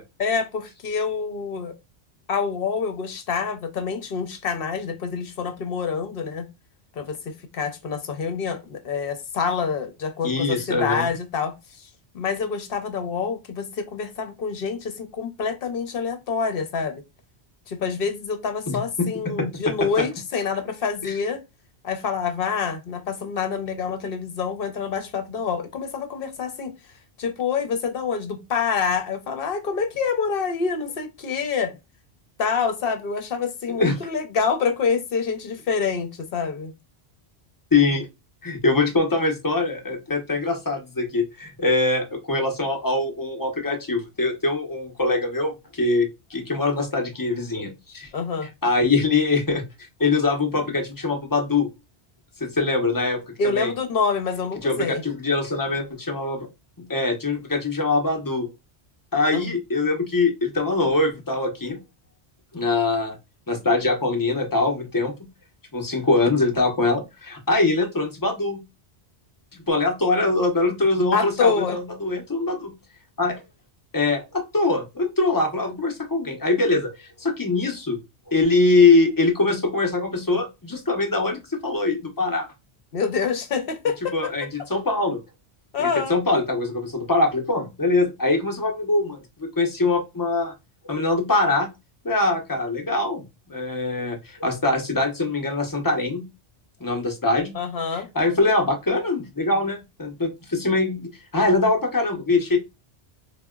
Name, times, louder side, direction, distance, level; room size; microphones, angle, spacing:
voice 1, 0.2-1.7 2.3-6.4 7.0-7.2 7.5-11.5 12.1-17.0 17.7-21.4 21.8-26.7 27.2-31.7 32.4-36.7 48.1-48.5 53.4-55.0 59.3-59.5 71.1-71.8 82.9-84.3 85.7-86.2 97.5-98.1, left 5 dB, 60° left, 0.9 m, -26 dB
voice 2, 10.2-11.1 18.7-19.3 19.8-20.1 21.0-21.1 33.7-34.0 37.7-38.1 38.4-48.1 48.6-49.6 50.0-51.7 52.4-53.7 54.6-54.8 55.0-56.5 56.8-58.5 59.1-61.8 62.5-63.2 63.5-65.1 65.7-68.6 69.7-72.7 73.2-73.4 73.9-78.0 78.3-82.5 84.1-85.2 85.8-90.5 90.8-91.7 92.0-93.2 93.5-96.2 96.8-97.5 97.9-102.6, left 3 dB, 20° left, 0.7 m, -23 dB
4.0 x 2.2 x 2.3 m
omnidirectional pair, 1.1 m